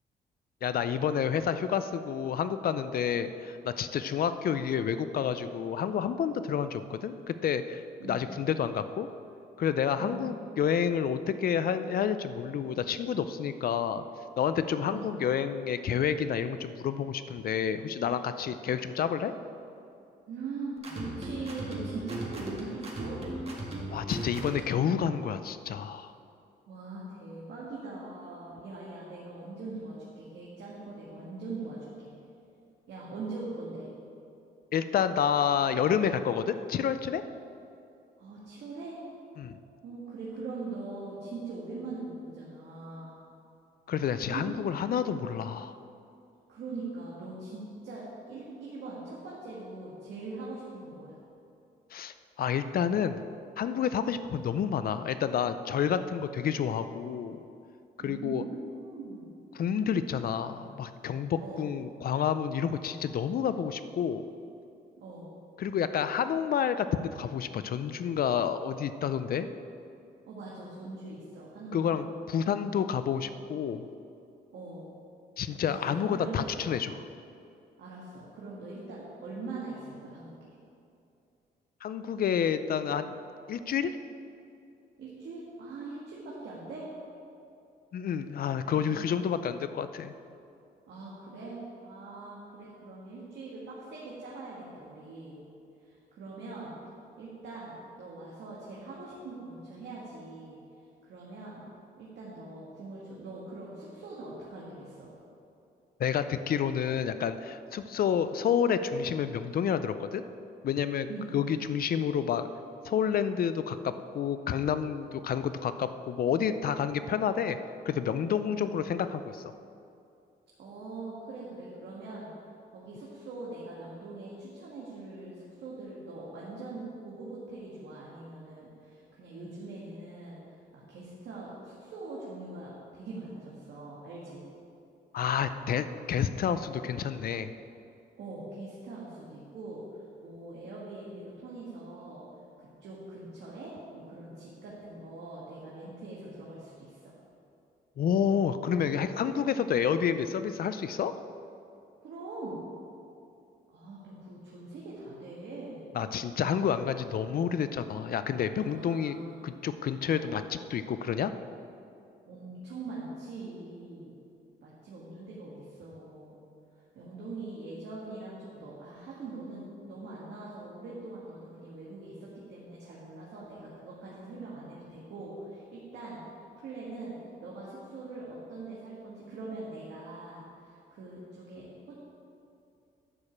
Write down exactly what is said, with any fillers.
야, 나 이번에 회사 휴가 쓰고 한국 가는데, 나 진짜 중학교 이후에 외국 가가지고 한국 한 번도 들어간 적 없거든? 그때 나 아직 군대도 안 갔고? 그래서 내가 한국 여행을 어떻게 하- 해야 될지 모르고, 나 친구도 없으니까, 너한테 좀 한국 여행의 계획이나 이런 거 좀 물어보고 싶은데, 혹시 나랑 같이 계획 좀 짜볼래? 와, 진짜 이번에 겨우 가는 거야, 진짜. 와, 대박이다. 야, 야, 내가 완전 도와줄게. 계획 짜는 거 내가 완전 도와줄게. 야, 언제 올 건데? 일단 나 여름에 갈 거거든? 칠월쯤에? 아, 칠월에? 음. 어, 그래. 그럼 너 진짜 오랜만에 오는 거잖아. 그래서 내가 지금 그럼, 한국을 하나도 몰라. 그러니까 너 진짜 일, 일 번, 첫 번째로 제일 하고 싶은 건 뭐야? 아, 일단은 한국에서 하고 싶은 건 너무 많아. 일단 나 절 같은 거 되게 좋아하고, 그리고 음, 궁들 있잖아. 막 어, 경복궁, 광화문 이런 거 진짜 너무 가보고 싶고, 어, 그리고 약간 한옥마을 같은 데도 가보고 싶어. 전주인가 어디 있다던데? 어, 맞아. 전주에 있어. 그거랑 한옥마을. 부산도 가보고 싶고, 어, 진짜 됐어. 아무거나 다 그러면 추천해줘. 알았어. 그럼 너 일단 얼마나 있을 거야, 한국에? 한국에 일단 한 일주일? 일주일? 아, 일주일밖에 안 돼? 응, 응. 아, 그거, 그 정도밖에 안 될 것 같아. 아, 그래? 아, 그래. 그러면 일주일을 빡세게 짜봐야겠다, 우리. 그러면 일단 너 와서 제일 하고 싶은 거 먼저 해야지. 그러면 일단 너 궁을 좀, 너 그럼 숙소는 어떻게 하기로 했어? 내가 듣기로는 약간 숙소, 서울의 중심은 명동이라 들었거든? 왜냐면 응, 거기 중심으로 막 서울랜드도 가깝고 강남도 가는 것도 가깝고 뭐 어디 다 가는 게 편하대. 그래서 명동 쪽으로 생각하고 있어. 어, 그래, 그래. 그러면 거기 숙소 내가 명동에 추천해줄 숙소들 너 완전 고급 호텔이 좋아? 아니면은 그냥 요즘에는 막 게스트 숙소 종류가 되게 많아졌어. 알지? 아, 데, 게스트하우스도 괜찮네. 어, 게스트하우스도 있고 뭐 에어비앤비로 통해서 그쪽 근처에 뭐 그런 집 같은 거 내가 렌트해서 들어갈 수도 있어. 오, 그러면 하- 한국에서도 에어비앤비 서비스 할 수 있어? 그럼 아, 너 그거 전 세계 다 돼. 나 진짜 한국 안 간지 너무 오래됐잖아. 야, 근데 명동이 그러니까 그쪽 근처에도 맛집도 있고 그러냐? 엄청 많지. 맛집 없는 데가 어딨어. 명동이 예전이랑 좀 너, 아, 하긴 너는 너무 안 나와서 오랫동안 너는 그냥 외국에 있었기 때문에 잘 몰라서 내가 그것까진 설명 안 해도 되고, 일단 플랜은 너가 숙소를 어떤 데 살 건지, 그러면 내가 그쪽에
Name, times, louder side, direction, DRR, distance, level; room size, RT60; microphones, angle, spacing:
voice 1, 0.6-9.1 9.6-14.0 14.4-19.3 23.9-26.1 34.7-37.2 39.4-39.6 43.9-45.8 51.9-53.2 53.6-57.4 58.0-58.4 59.5-64.2 65.6-69.5 71.7-73.9 75.4-77.0 81.8-83.2 83.5-83.9 87.9-90.1 106.0-110.2 110.6-112.5 112.8-117.6 117.9-119.5 135.1-137.5 148.0-151.1 155.9-159.2 159.4-161.3, left 8 dB, 60° left, 12 dB, 0.5 m, -29 dB
voice 2, 10.0-10.3 14.9-15.2 20.3-23.2 26.7-32.1 32.9-33.9 38.2-39.0 39.8-43.2 44.3-44.5 46.5-51.2 58.0-59.3 61.4-61.7 65.0-65.3 70.3-72.0 74.5-74.9 75.7-76.5 77.8-80.4 85.0-86.9 88.7-89.4 90.9-95.4 95.8-96.7 97.2-100.6 101.0-101.6 102.0-105.1 111.1-111.4 118.5-118.8 120.6-122.3 122.7-134.4 138.2-142.3 142.6-147.1 152.0-152.6 153.7-155.8 158.6-159.5 160.1-160.4 162.3-164.1 164.6-166.4 166.9-176.2 176.6-182.0, right 3 dB, 85° right, -6 dB, 1.8 m, -42 dB
sound 1, 20.8-24.8, right 1 dB, 35° right, 1.8 m, -38 dB
11.0 x 5.0 x 7.1 m, 2.6 s
cardioid pair, 100°, 17 cm